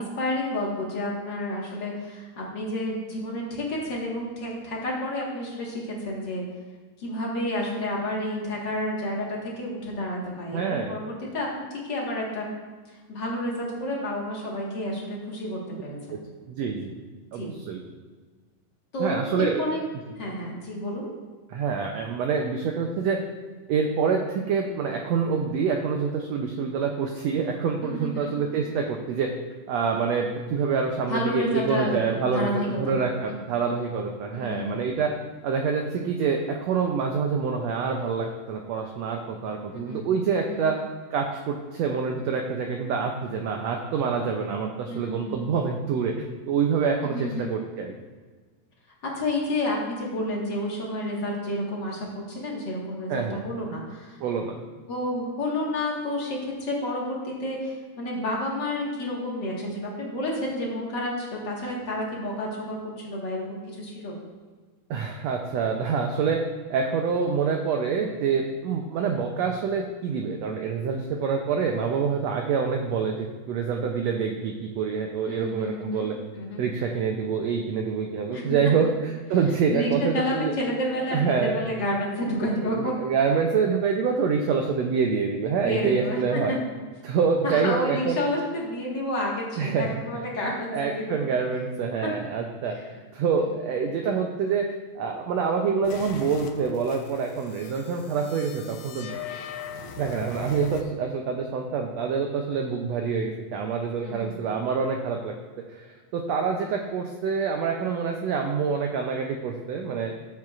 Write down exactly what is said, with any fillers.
Inspiring গল্প যে আপনার আসলে আপনি যে জীবনে ঠেকেছেন এবং ঠে ঠেকার পরে আপনি আসলে শিখেছেন যে কিভাবে আসলে আবার এই ঠেকার জায়গাটা থেকে উঠে দাঁড়াতে হয় এবং হ্যাঁ, পরবর্তীতে আপনি ঠিকই আবার একটা ভালো রেজাল্ট করে বাবা-মা সবাইকেই আসলে খুশি করতে পেরেছেন। জি, জি, জি। অবশ্যই। তো হ্যাঁ, আসলে এরপরে হ্যাঁ, হ্যাঁ। জি, বলুন। হ্যাঁ, অ্যা মানে বিষয়টা হচ্ছে যে এর পরের থেকে মানে এখন অবধি এখনো যেহেতু আসলে বিশ্ববিদ্যালয়ে পড়ছি, এখন হুম, হুম, পর্যন্ত হুম। আসলে চেষ্টা করছি যে আ মানে কিভাবে আরো সামনের ভালো দিকে রেজাল্টটা এগোনো যায়, ভালো রেজাল্ট ধরে ধারাবাহিকতাটা রাখার করবেন। ধারাবাহিকতাটা। হুম, হ্যাঁ, হুম, মানে হুম। এটা আ দেখা যাচ্ছে কি যে এখনো মাঝে, মাঝে মনে হয় আর ভালো লাগতেছে না পড়াশোনা আর কত, আর কত। হুম, কিন্তু হুম, ওই হুম। যে একটা কাজ করছে মনের ভিতরে একটা জায়গায় কিন্তু আছে যে না হার তো মানা যাবে না। আমার তো হুম, আসলে হুম, হুম। গন্তব্য অনেক দূরে। তো ওইভাবে হুম, এখনো হুম, চেষ্টা হুম। করছি আরকি। আচ্ছা এই যে আপনি যে বললেন যে ওই সময় রেজাল্ট যেরকম আশা করছিলেন সেরকম হ্যাঁ, রেজাল্টটা হ্যাঁ, হলো না। হলো না। তো হলো না তো সেক্ষেত্রে পরবর্তীতে মানে বাবা-মার কিরকম রিঅ্যাকশন ছিল? আপনি বলেছেন যে মন খারাপ ছিল। তাছাড়া তারা কি বকাঝকা করছিল বা এরকম কিছু ছিল? আচ্ছা, না আসলে এখনো মনে পড়ে যে উম মানে বকা আসলে কি দিবে? কারণ রেজাল্ট এসে পড়ার পরে মা-বাবা হয়তো আগে অনেক বলে যে, "তুই রেজাল্টটা দিলে দেখবি কি করি?" হ্যাঁ, তো হুম, হুম, এরকম, হুম, এরকম হুম, বলে। হুম, হুম। রিক্সা কিনে দিব, এই কিনে দিব, ওই কিনে দিব। তো যাই হোক, তো যেটা রিক্সা কথা হচ্ছে চালাবে যে ছেলেদের বেলায়, হ্যাঁ, মেয়েদের বেলায় গার্মেন্টস এ ঢুকাই দিব। গার্মেন্টস এ ঢুকাই দিবা তো রিক্শাওয়ালার সাথে বিয়ে দিয়ে দিবে। হ্যাঁ, বিয়ে এটাই দিব। আসলে হয়। তো যাই হোক ওই এখন রিক্শাওয়ালার সাথে বিয়ে দিব আগে ছিল। এখন বলে গার্মেন্টস এ দিব। এখন গার্মেন্টস এ হ্যাঁ, আচ্ছা। তো এই যেটা হচ্ছে যে আ মানে আমাকে এগুলা যখন বলছে, বলার পর এখন রেজাল্ট যখন খারাপ হয়ে গেছে তখন তো দেখেন এখন আমিও তো আসলে তাদের সন্তান। তাদেরও তো আসলে বুক ভারী হয়ে গেছে যে আমার রেজাল্ট হুম, খারাপ হুম, হইছে বা হুম। আমারও অনেক খারাপ লাগতেছে। তো তারা যেটা করছে আমার এখনো মনে আছে যে আম্মু অনেক কান্নাকাটি করছে। মানে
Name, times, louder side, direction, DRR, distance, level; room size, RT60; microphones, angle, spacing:
voice 1, 0.0-6.4 7.0-12.5 12.9-16.2 17.3-17.5 18.9-19.8 20.2-21.1 27.8-28.3 31.1-33.0 33.3-33.4 34.3-34.9 39.7-40.0 40.4-40.6 44.9-45.4 47.0-47.5 49.1-54.2 54.9-64.1 75.3-76.1 76.3-76.7 78.3-78.6 79.7-82.9 85.5-86.6 87.4-91.2 92.7-92.8 104.0-104.3, left 1 dB, 45° left, -3 dB, 1.7 m, -30 dB
voice 2, 10.5-11.0 16.1-16.2 16.5-17.0 17.3-17.8 19.0-19.6 21.5-23.2 23.7-29.3 29.7-35.1 35.4-40.8 41.1-46.2 46.5-47.9 53.1-53.4 54.2-54.6 64.9-66.4 66.7-76.2 76.6-80.5 81.1-81.6 82.4-86.5 87.0-88.2 89.6-90.0 90.7-92.8 93.1-99.1 100.0-110.1, right 5 dB, 85° right, 3 dB, 1.5 m, -26 dB
sound 1, 95.8-100.8, left 7 dB, 75° left, 1.8 m, -40 dB
13.5 x 7.5 x 2.4 m, 1.4 s
omnidirectional pair, 3.8 m